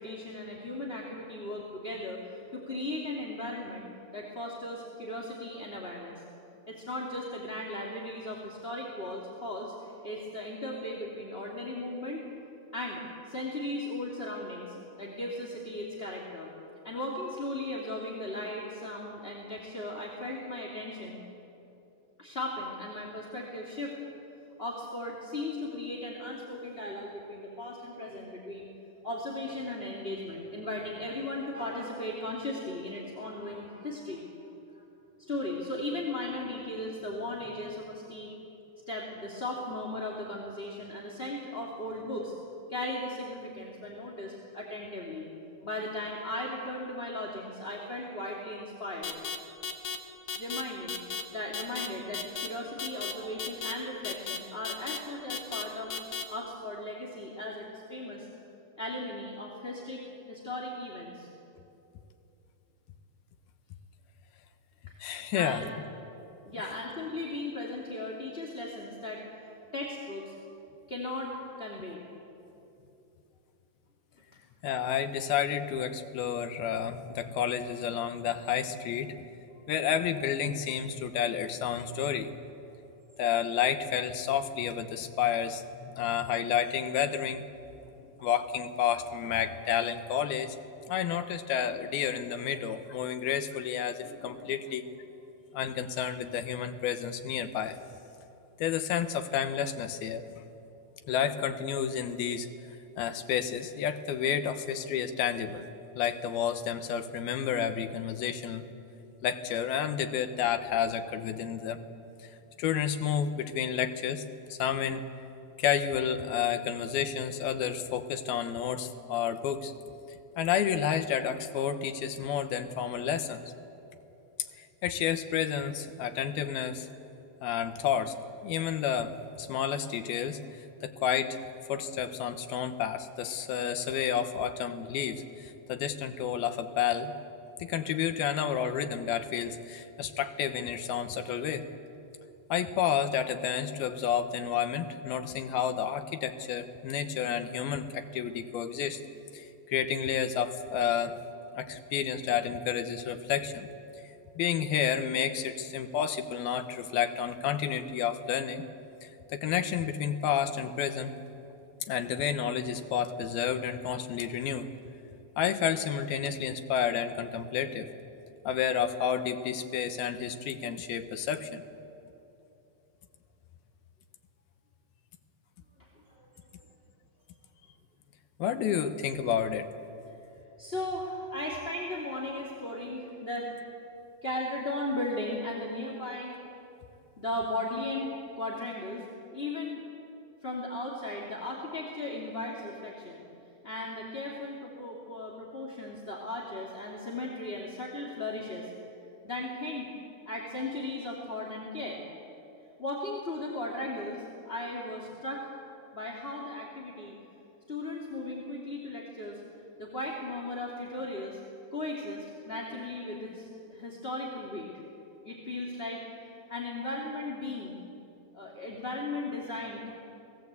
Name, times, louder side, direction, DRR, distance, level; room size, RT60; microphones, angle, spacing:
voice 1, 0.0-3.9 4.1-6.2 6.7-12.2 12.7-16.5 16.8-21.2 22.2-23.9 24.6-28.7 29.0-34.2 35.3-38.3 38.9-42.3 42.7-45.3 45.6-49.2 50.3-51.0 51.3-55.9 56.3-58.3 58.8-60.0 60.3-61.3 64.9-65.0 65.3-65.8 66.4-70.3 70.9-72.0 94.0-94.4 175.8-176.3 176.6-176.7 180.1-180.2 180.6-183.5 184.2-186.4 187.2-189.1 189.3-189.8 190.4-193.2 193.6-198.7 199.2-199.9 200.3-202.0 202.8-204.2 204.5-205.5 205.9-207.1 207.7-209.4 209.8-211.4 211.7-214.7 215.2-217.7 218.3-219.9, left 2 dB, 20° left, -3 dB, 2.1 m, -37 dB
sound 1, 49.0-49.4 49.6-50.0 50.3-50.6 50.9-51.2 51.5-51.9 52.1-52.5 52.8-53.1 53.4-53.7 54.0-54.4 54.6-55.0 55.3-55.6 55.9-56.2, left 6 dB, 55° left, 2.0 m, -34 dB
voice 2, 65.0-65.6 66.6-66.7 74.6-79.2 79.7-82.3 83.2-85.6 86.0-87.4 88.2-90.6 90.9-94.9 95.5-97.8 98.6-100.3 101.1-102.5 103.0-105.7 106.0-108.7 109.2-111.8 112.6-114.2 114.5-115.0 115.6-119.7 120.1-123.4 124.6-126.9 127.4-128.2 128.4-131.4 131.7-137.1 137.6-141.6 142.5-149.0 149.3-151.2 151.5-153.7 154.4-158.6 159.0-161.1 161.9-164.7 165.4-167.9 168.4-171.6 178.4-179.7, left 9 dB, 80° left, 9 dB, 3.0 m, -30 dB
30.0 x 20.0 x 8.2 m, 2.8 s
omnidirectional pair, 4.3 m